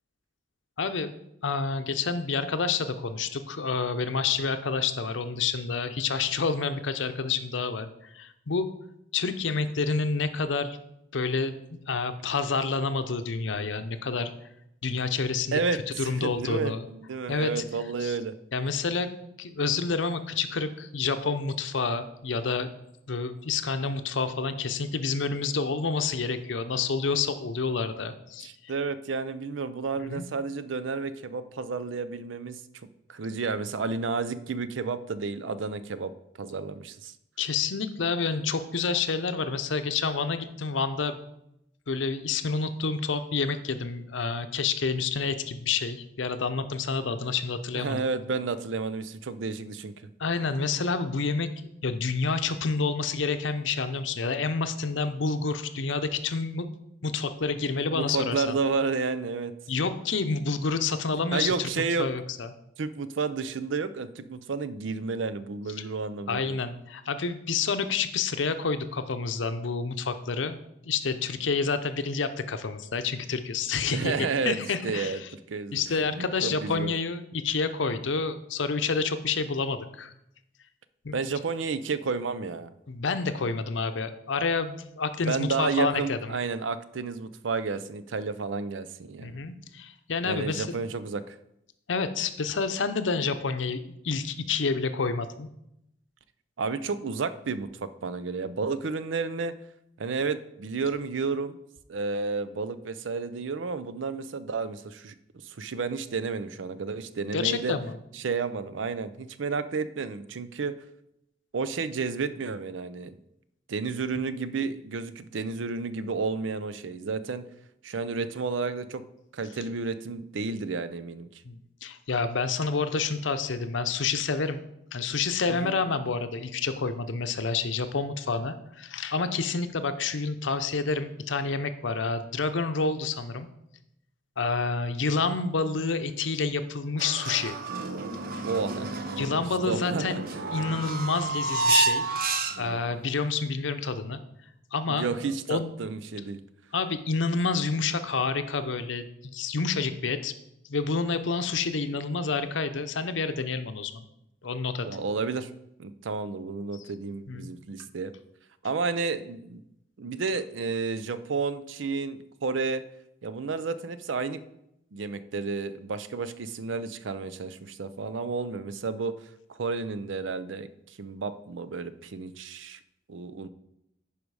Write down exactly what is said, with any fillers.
Abi, aa, geçen bir arkadaşla da konuştuk. Aa, benim aşçı bir arkadaş da var. Onun dışında hiç aşçı olmayan birkaç arkadaşım daha var. Bu Türk yemeklerinin ne kadar böyle aa, pazarlanamadığı dünyaya, ne kadar dünya çevresinde kötü Evet, durumda değil mi? olduğunu. Değil mi? Evet, Evet, vallahi öyle. ya mesela özür dilerim ama kıçı kırık Japon mutfağı ya da bu İskandinav mutfağı falan kesinlikle bizim önümüzde olmaması gerekiyor. Nasıl oluyorsa oluyorlar da. Evet yani bilmiyorum bunu Hı harbiden hı. sadece döner ve kebap pazarlayabilmemiz çok kırıcı yani. Mesela Ali Nazik gibi kebap da değil, Adana kebap pazarlamışız. Kesinlikle abi, yani çok güzel şeyler var. Mesela geçen Van'a gittim. Van'da böyle ismini unuttuğum tuhaf bir yemek yedim. Ee, keşkeğin üstüne et gibi bir şey. Bir arada anlattım sana da adına şimdi hatırlayamadım. Evet, ben de hatırlayamadım, isim çok değişikti çünkü. Aynen, mesela abi bu yemek ya dünya çapında olması gereken bir şey, anlıyor musun? Ya da en basitinden bulgur dünyadaki tüm mu- mutfaklara girmeli bana sorarsan. Mutfaklarda var yani, evet. Yok ki, bulguru satın Ha, alamıyorsun yok Türk şey mutfağı yok. yoksa. Türk mutfağı dışında yok. Yani Türk mutfağına girmeli, hani bulunabilir o anlamda diyorum. Aynen. Abi biz sonra küçük bir sıraya koyduk kafamızdan bu mutfakları. İşte Türkiye'yi zaten birinci yaptık kafamızda. Çünkü Türk'üz. Evet işte ya, Türkiye'de. İşte arkadaş Çok güzel. Japonya'yı ikiye koydu. Sonra üçe de çok bir şey bulamadık. Ben Japonya'yı ikiye koymam ya. Ben de koymadım abi. Araya Akdeniz Ben mutfağı daha falan yakın, ekledim. aynen, Akdeniz mutfağı gelsin, İtalya falan gelsin Hı ya. hı. Yani abi Yani mesela, Japonya çok uzak. evet, mesela sen neden Japonya'yı ilk ikiye bile koymadın? Abi çok uzak bir mutfak bana göre ya. Balık ürünlerini hani evet biliyorum, yiyorum. Ee, balık vesaire de yiyorum ama bunlar mesela daha, mesela şu sushi ben hiç denemedim şu ana kadar. Hiç denemeyi Gerçekten de mi? şey yapmadım. Aynen. Hiç merak da etmedim. Çünkü o şey cezbetmiyor beni hani. Deniz ürünü gibi gözüküp deniz ürünü gibi olmayan o şey. Zaten şu an üretim olarak da çok kaliteli bir üretim değildir yani, eminim ki. Ya ben sana bu arada şunu tavsiye edeyim. Ben sushi severim. Hani sushi Hı sevmeme hı. rağmen bu arada ilk üçe koymadım mesela şey Japon mutfağını. Ama kesinlikle bak, şunu tavsiye ederim. Bir tane yemek var. ha, Dragon Roll'du sanırım. Aa, yılan balığı etiyle yapılmış sushi. Oha. Yılan balığı Stop. zaten inanılmaz leziz bir şey. Aa, biliyor musun bilmiyorum tadını. Ama Yok, hiç o tattığım bir şey değil. abi inanılmaz yumuşak, harika, böyle yumuşacık bir et. Ve bununla yapılan sushi de inanılmaz harikaydı. Sen de bir ara deneyelim onu o zaman. Onu not et. Olabilir. Tamamdır. Bunu not edeyim Hı. bizim listeye. Ama hani bir de e, Japon, Çin, Kore, ya bunlar zaten hepsi aynı yemekleri başka başka isimlerle çıkarmaya çalışmışlar falan ama olmuyor. Mesela bu Kore'nin de herhalde kimbap mı, böyle pirinç, un.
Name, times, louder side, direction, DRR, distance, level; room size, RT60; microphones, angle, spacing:
voice 1, 0.8-1.1 1.4-7.9 8.1-8.7 9.1-10.8 11.1-11.6 11.9-14.3 14.8-15.6 16.0-16.8 17.3-17.6 18.0-18.1 18.5-19.1 19.4-22.7 23.1-28.5 30.0-30.3 37.4-41.2 41.9-48.1 50.2-51.5 51.8-56.7 57.0-58.6 59.7-61.7 62.0-62.5 66.3-70.6 70.8-75.3 75.7-80.1 81.0-81.1 82.9-86.4 89.2-90.8 91.9-95.5 107.3-108.0 121.5-124.6 124.9-133.5 134.4-137.5 139.2-140.2 140.5-142.1 142.6-144.2 144.7-145.1 145.5-145.7 146.7-149.1 149.3-150.3 150.7-154.1 154.4-154.9 157.3-157.5, left 4 dB, 85° left, 10 dB, 0.7 m, -28 dB
voice 2, 15.5-18.3 28.4-32.6 33.1-36.1 36.4-37.1 47.7-49.9 58.0-59.5 61.3-62.1 62.8-66.6 73.9-75.2 75.5-76.9 81.1-82.7 85.2-89.4 90.2-91.4 96.6-99.5 100.0-101.6 101.9-105.1 105.4-107.7 108.1-110.7 111.5-113.1 113.7-117.4 117.8-119.0 119.3-121.3 125.5-125.7 138.4-139.0 139.7-140.2 144.9-146.4 154.8-155.5 155.8-158.1 158.6-159.6 160.0-162.8 163.2-164.4 164.9-169.1 169.6-170.7 171.0-172.8 173.1-173.5, right 4 dB, 90° right, 14 dB, 0.5 m, -31 dB
sound 1, 137.0-142.9, right 3 dB, 50° right, 0.8 m, -29 dB
10.5 x 5.0 x 4.8 m, 0.80 s
head